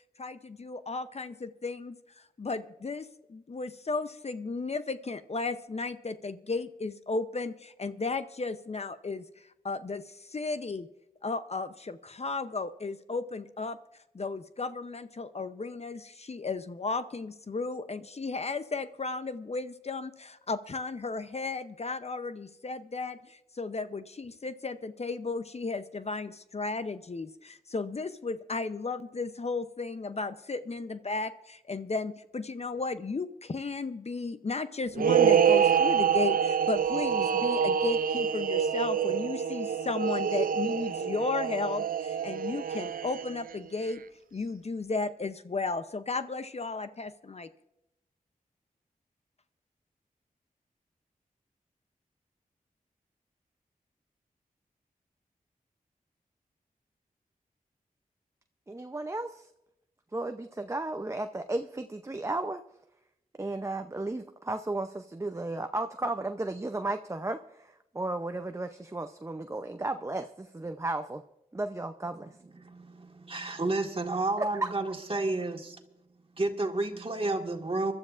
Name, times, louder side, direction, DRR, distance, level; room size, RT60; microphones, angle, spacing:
voice 1, 0.2-9.2 9.6-10.9 11.2-13.8 14.1-44.0 44.3-47.5, left 3 dB, 45° left, 11 dB, 0.7 m, -34 dB
sound 1, 34.9-43.5, right 8 dB, 65° right, 0.4 m, -26 dB
voice 2, 58.7-59.5 60.1-62.6 63.4-71.2 71.5-72.3 74.4-74.7, right 2 dB, 20° right, 7 dB, 0.6 m, -34 dB
voice 3, 72.2-75.8 76.3-77.9, right 2 dB, 40° right, 3 dB, 1.8 m, -31 dB
25.5 x 12.5 x 2.5 m, 0.87 s
cardioid pair, 45°, 15 cm